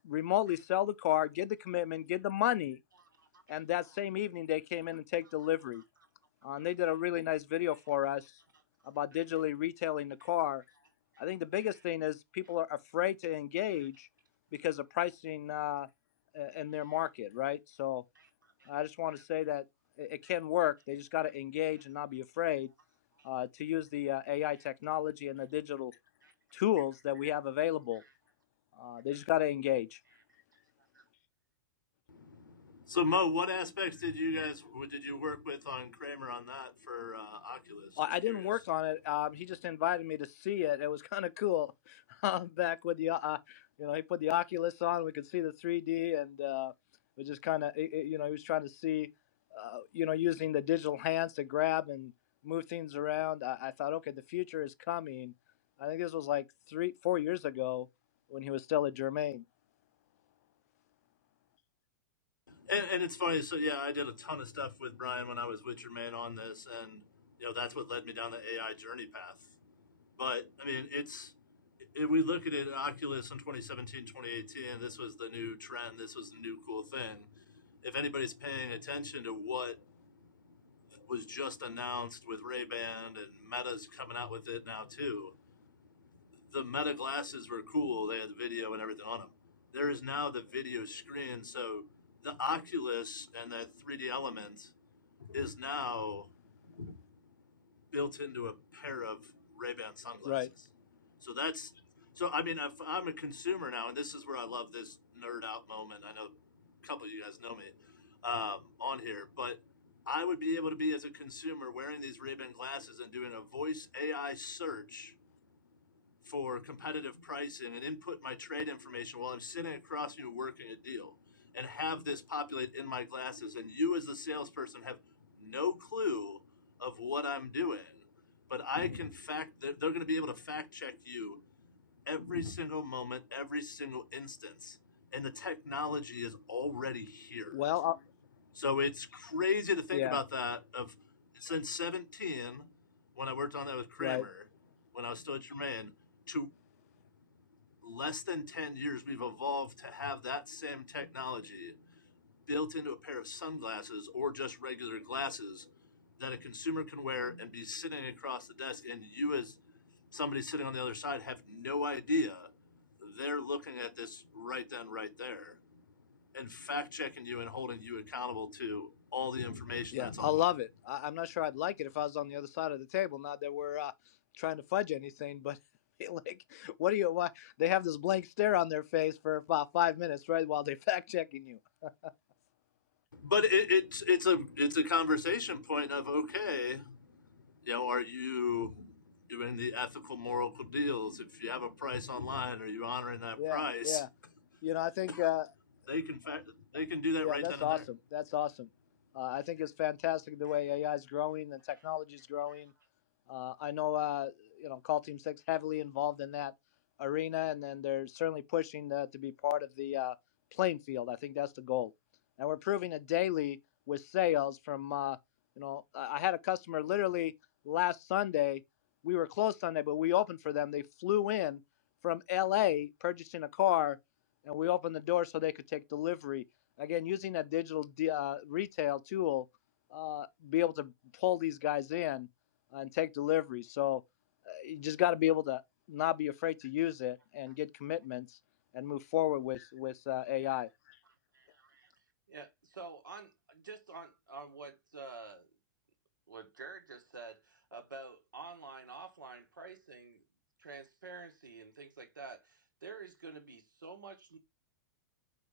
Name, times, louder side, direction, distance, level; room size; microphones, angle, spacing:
voice 1, 0.0-2.8 3.5-5.8 6.4-8.2 8.9-10.6 11.2-14.1 14.6-15.9 16.3-18.0 18.7-19.6 20.0-22.7 23.2-25.9 26.5-28.0 28.8-30.0 38.0-46.7 47.2-49.1 49.5-52.1 52.4-55.3 55.8-57.9 58.3-59.4 100.2-100.5 137.5-138.0 139.9-140.2 144.0-144.2 169.9-173.9 174.4-175.6 176.0-181.9 193.4-194.1 194.6-195.5 197.2-198.7 199.1-202.7 203.3-204.3 204.6-206.5 207.0-210.1 210.6-211.9 212.4-213.6 213.9-215.2 215.6-217.3 217.7-218.6 219.1-221.6 222.0-224.0 224.4-226.4 226.8-229.4 229.9-232.3 232.7-234.0 234.5-235.6 235.9-238.3 238.7-240.7, left 14 dB, 50° left, 0.5 m, -33 dB
voice 2, 3.0-4.0 5.2-5.8 6.6-6.7 7.7-7.8 8.8-9.4 10.2-10.3 11.1-11.2 11.5-11.8 12.4-12.5 13.7-13.9 14.5-14.6 16.5-17.1 18.1-18.7 19.1-19.2 20.2-20.3 21.7-21.8 23.1-23.5 24.5-24.7 26.2-26.3 27.9-28.1 29.1-29.2 30.9-31.0 200.4-200.6 201.7-201.8 202.5-202.7 240.4-240.6 241.3-241.9 242.3-245.5 246.3-250.2 250.6-254.4, right 4 dB, 80° right, 1.3 m, -50 dB
voice 3, 32.1-38.5 62.5-67.1 67.4-69.9 70.2-71.3 71.9-86.0 86.3-89.3 89.7-94.7 95.2-97.0 97.2-97.3 97.9-100.4 101.2-106.4 106.8-115.1 116.2-126.5 126.8-128.1 128.5-134.8 135.1-137.6 138.4-141.0 141.3-142.7 143.2-144.4 144.9-145.9 146.3-146.5 147.8-152.1 152.5-159.6 160.1-165.8 166.3-170.5 183.1-194.0 195.1-195.3 195.9-197.8, left 4 dB, 80° left, 0.8 m, -36 dB
4.9 x 4.1 x 4.7 m
figure-of-eight pair, 95°, 10 cm